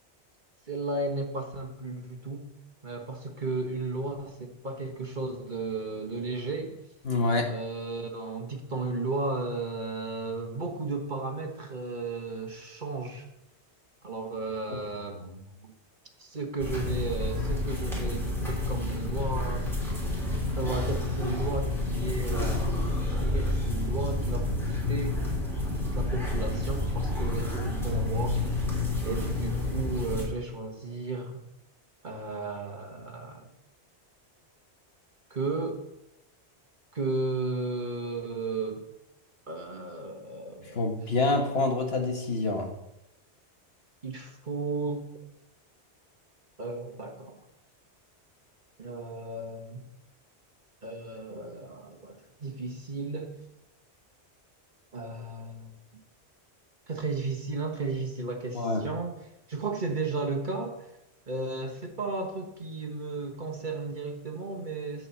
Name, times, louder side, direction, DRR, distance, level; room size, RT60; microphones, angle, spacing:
voice 1, 0.7-2.5 2.8-6.7 7.5-13.3 14.0-15.4 16.2-19.7 20.5-25.2 25.6-28.7 29.0-31.4 32.0-33.5 35.3-35.8 36.9-38.9 39.5-40.9 41.6-41.7 44.0-45.1 46.6-47.4 48.8-49.9 50.8-53.3 54.9-55.7 56.9-59.1 59.5-60.9 61.3-65.1, right 3 dB, 45° right, 3 dB, 1.5 m, -34 dB
voice 2, 7.0-7.5 40.7-42.7 58.5-58.9, left 3 dB, 60° left, 3 dB, 1.7 m, -26 dB
sound 1, 16.6-30.3, left 2 dB, ahead, 3.5 m, -29 dB
13.0 x 4.8 x 7.1 m, 0.86 s
omnidirectional pair, 1.1 m